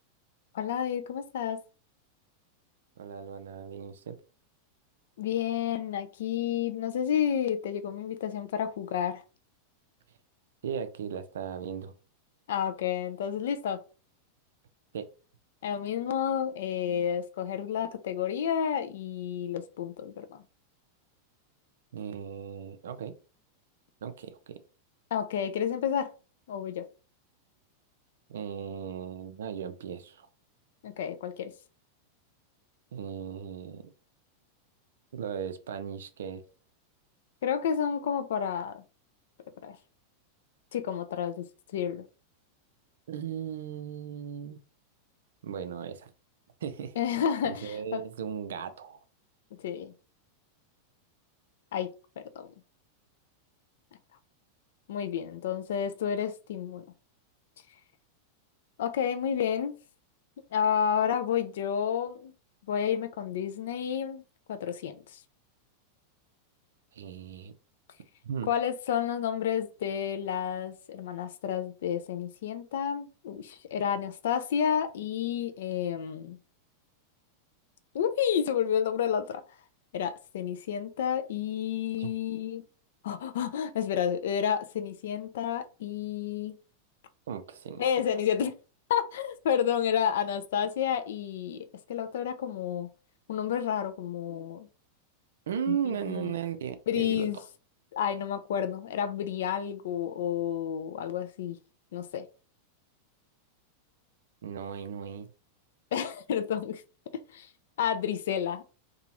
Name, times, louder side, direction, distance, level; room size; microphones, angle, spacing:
voice 1, 0.5-1.6 5.2-9.2 12.5-13.8 15.6-20.4 25.1-26.1 26.5-26.9 30.8-31.5 37.4-38.8 39.6-39.8 40.7-41.5 41.7-42.0 47.0-48.0 49.6-49.9 51.7-51.9 52.2-52.5 54.9-56.8 58.8-59.8 60.5-62.3 62.6-64.2 64.5-65.2 68.5-76.4 77.9-79.4 79.9-82.6 83.0-86.6 87.8-88.5 88.9-92.9 93.3-94.7 95.7-96.3 96.9-97.4 97.9-101.6 101.9-102.3 105.9-106.8 107.1-107.5 107.8-108.6, left 8 dB, 60° left, 0.3 m, -30 dB
voice 2, 3.0-4.2 10.6-11.9 14.9-15.0 21.9-23.1 24.0-24.5 28.3-30.3 32.9-33.9 35.1-36.4 43.1-44.6 45.4-46.1 46.6-46.9 47.4-49.0 66.9-67.5 68.2-68.5 82.0-82.1 87.3-87.8 95.5-97.3 104.4-105.3, right 8 dB, 60° right, 0.4 m, -36 dB
2.7 x 2.3 x 2.9 m
figure-of-eight pair, 90°, 0 cm